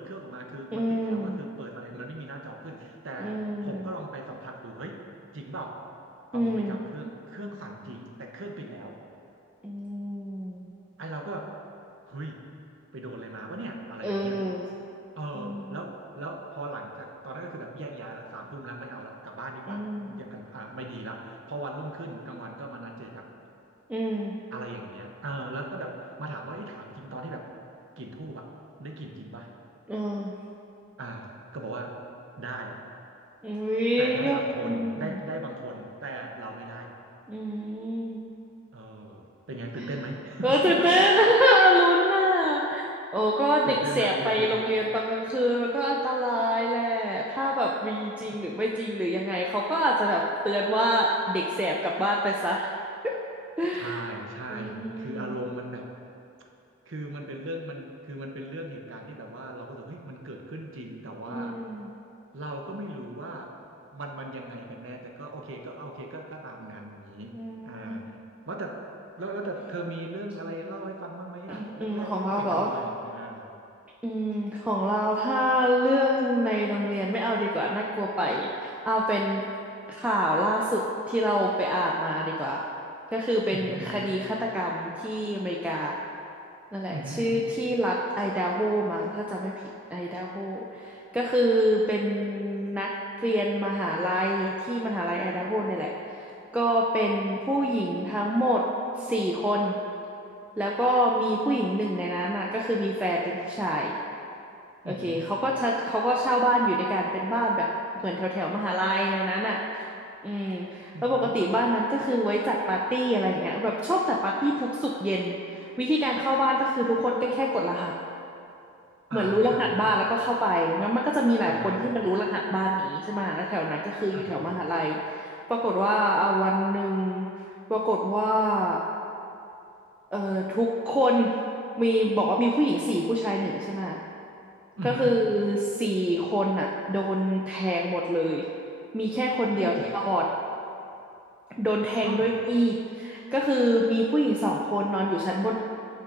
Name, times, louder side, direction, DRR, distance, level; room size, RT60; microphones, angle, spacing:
voice 1, 0.0-5.0 5.3-5.8 6.3-9.0 11.0-11.5 12.1-12.4 12.9-14.4 15.2-23.3 24.5-27.5 28.0-28.5 28.8-29.5 31.0-32.0 32.4-32.8 34.0-36.9 38.7-41.0 43.6-44.6 48.2-48.4 53.7-55.9 56.9-61.6 62.3-63.5 63.9-67.4 67.6-68.0 68.5-68.8 69.2-73.5 83.5-84.2 86.9-87.5 104.8-105.3 110.9-111.4 119.1-120.0 121.5-121.9 124.1-124.5 134.8-135.1 139.5-139.9 142.0-142.3, right 1 dB, 75° right, 2 dB, 0.7 m, -38 dB
voice 2, 0.7-1.4 3.2-3.8 6.3-6.8 9.6-10.7 14.0-14.6 15.3-15.8 19.7-20.2 23.9-24.3 29.9-30.3 33.4-35.1 37.3-38.2 39.8-39.9 40.4-52.7 53.6-54.0 54.5-55.4 61.3-61.9 67.3-68.1 71.5-72.7 74.0-79.4 79.9-82.6 83.1-86.0 86.7-89.5 89.9-92.9 93.2-95.9 96.5-98.7 99.0-99.8 100.6-103.9 104.9-107.7 108.0-109.6 110.2-117.9 119.1-127.3 127.7-128.8 130.1-131.3 131.8-134.0 134.8-138.4 138.9-140.2 141.6-145.5, equal, 5° right, -3 dB, 0.4 m, -26 dB
11.5 x 5.5 x 2.5 m, 2.7 s
head